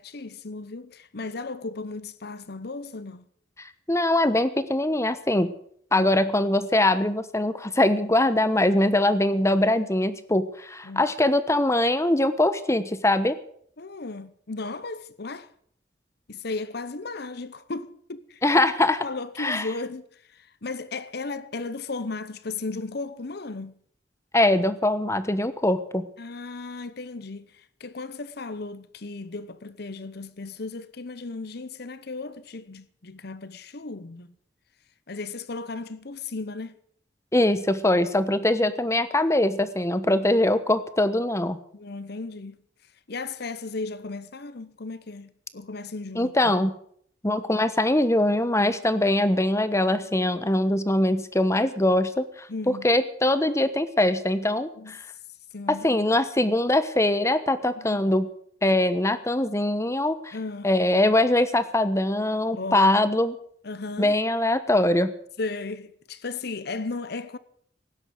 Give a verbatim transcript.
Certíssimo, viu? Mas ela ocupa muito espaço na bolsa ou não? Não, é bem pequenininha, assim. Agora, quando você abre, você não consegue guardar mais, mas ela vem dobradinha, tipo, acho que é do tamanho de um post-it, sabe? Hum, não, mas, ué, isso aí é quase mágico. Você falou que usou. Mas é- ela, ela é do formato, tipo assim, de um corpo humano? É, do formato de um corpo. Ah, entendi. Porque quando você falou que deu para proteger outras pessoas, eu fiquei imaginando, gente, será que é outro tipo de, de capa de chuva? Mas aí vocês colocaram tipo por cima, né? Isso foi, só protegeu também a cabeça, assim, não protegeu o corpo todo, não. Não entendi. E as festas aí já começaram? Como é que é? Ou começa em junho? Então, vão começar em junho, mas também é bem legal, assim, é um é um dos momentos que eu mais gosto, Hum, porque todo dia tem festa. Então, nossa senhora. assim, na segunda-feira tá tocando é, Natanzinho, Ah, é, Wesley Safadão, ó. Pablo, Aham. bem aleatório. Sei. Tipo assim, é, no, é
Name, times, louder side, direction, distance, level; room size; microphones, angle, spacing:
voice 1, 0.0-3.3 5.9-6.1 10.8-11.0 13.8-15.5 16.3-18.4 19.0-23.7 26.2-34.3 35.1-36.8 41.7-42.6 43.1-46.5 52.5-52.9 54.8-55.0 55.5-56.2 57.8-58.0 60.3-60.7 62.5-63.0 63.6-64.2 65.4-67.4, left 3 dB, 60° left, 0.9 m, -35 dB
voice 2, 3.9-5.5 5.9-13.4 18.4-19.0 19.4-19.6 24.3-26.1 37.3-41.6 46.1-46.7 47.2-52.5 52.8-55.0 55.7-58.3 58.6-60.3 60.6-63.3 64.0-65.1, left 1 dB, 15° left, 1.1 m, -22 dB
18.0 x 9.9 x 7.8 m
head